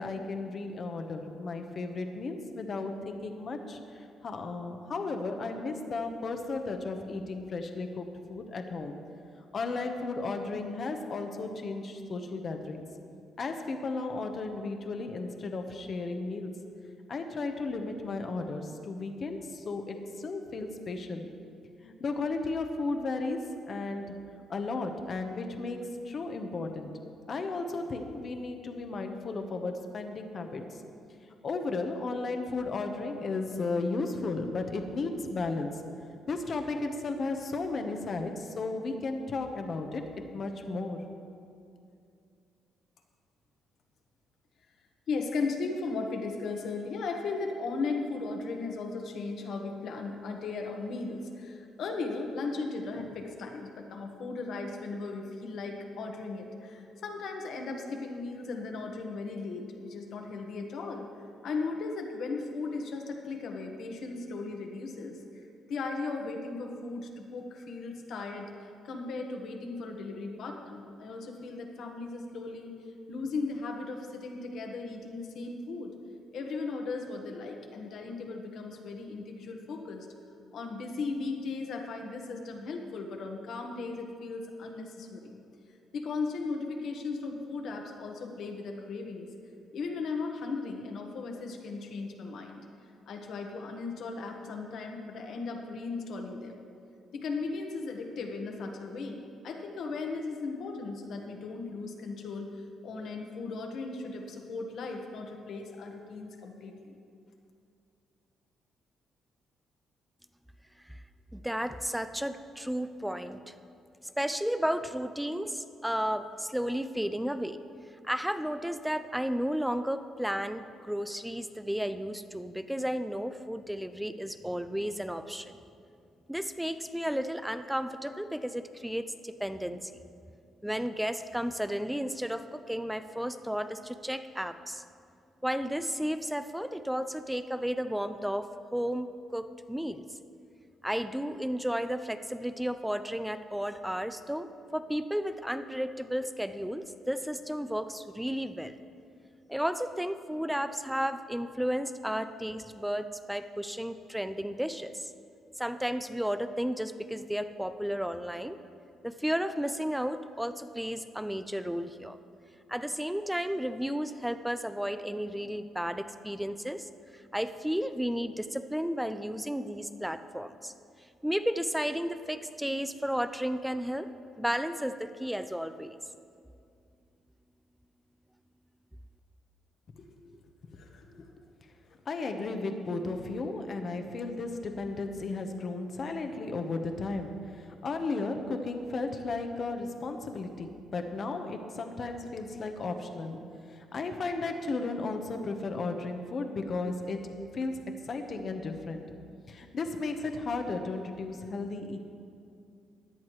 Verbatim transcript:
I can reorder my favorite meals without thinking much. Ho- However, I miss the personal touch of eating freshly cooked food at home. Online food ordering has also changed social gatherings. As people now order individually instead of sharing meals, I try to limit my orders to weekends so it still feels special. The quality of food varies and a lot, and which makes true important. I also think we need to be mindful of our spending habits. Overall, online food ordering is uh, useful, but it needs balance. This topic itself has so many sides, so we can talk about it, it much more. Yes, continuing from what we discussed earlier, I feel that online food ordering has also changed how we plan our day around meals. Earlier, lunch and dinner had fixed times, but now food arrives whenever we feel like ordering it. Sometimes I end up skipping meals and then ordering very late, which is not healthy at all. I notice that when food is just a click away, patience slowly reduces. The idea of waiting for food to cook feels tired compared to waiting for a delivery partner. I also feel that families are slowly losing the habit of sitting together eating the same food. Everyone orders what they like, and the dining table becomes very individual focused. On busy weekdays, I find this system helpful, but on calm days, it feels unnecessary. The constant notifications from food apps also play with the cravings. Even when I'm not hungry, an offer message can change my mind. I try to uninstall apps sometimes, but I end up reinstalling them. The convenience is addictive in a subtle way. I think awareness is important so that we don't lose control. Online food ordering should support life, not replace our routines completely. That's such a true point, especially about routines uh, slowly fading away. I have noticed that I no longer plan groceries the way I used to because I know food delivery is always an option. This makes me a little uncomfortable because it creates dependency. When guests come suddenly instead of cooking, my first thought is to check apps. While this saves effort, it also takes away the warmth of home cooked meals. I do enjoy the flexibility of ordering at odd hours, though for people with unpredictable schedules, this system works really well. I also think food apps have influenced our taste buds by pushing trending dishes. Sometimes we order things just because they are popular online. The fear of missing out also plays a major role here. At the same time, reviews help us avoid any really bad experiences. I feel we need discipline while using these platforms. Maybe deciding the fixed days for ordering can help. Balance is the key as always. I agree with both of you, and I feel this dependency has grown silently over the time. Earlier, cooking felt like a responsibility, but now it sometimes feels like optional. I find that children also prefer ordering food because it feels exciting and different. This makes it harder to introduce healthy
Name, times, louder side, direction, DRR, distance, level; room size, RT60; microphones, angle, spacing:
voice 1, 0.0-9.0 9.5-12.8 13.4-16.6 17.1-21.3 21.8-24.0 24.5-26.9 27.3-30.6 31.4-35.7 36.3-40.0 40.3-41.0 180.0-180.4 181.1-181.3 182.1-193.4 193.7-197.2 197.5-199.0 199.5-202.0, left 3 dB, 50° left, 5 dB, 1.0 m, -34 dB
voice 2, 45.1-65.2 65.7-72.7 73.1-75.9 76.3-80.1 80.5-85.4 85.9-89.3 89.7-92.6 93.1-96.6 97.1-106.9 180.8-181.0, left 3 dB, 70° left, 2 dB, 1.4 m, -37 dB
voice 3, 111.3-113.6 114.0-117.6 118.0-125.6 126.3-129.9 130.6-134.8 135.4-140.0 140.8-148.8 149.5-155.1 155.6-158.6 159.0-162.2 162.7-170.7 171.2-174.1 174.4-176.0, equal, 5° right, 10 dB, 0.5 m, -33 dB
16.5 x 10.5 x 3.2 m, 2.4 s
cardioid pair, 90°, 0 cm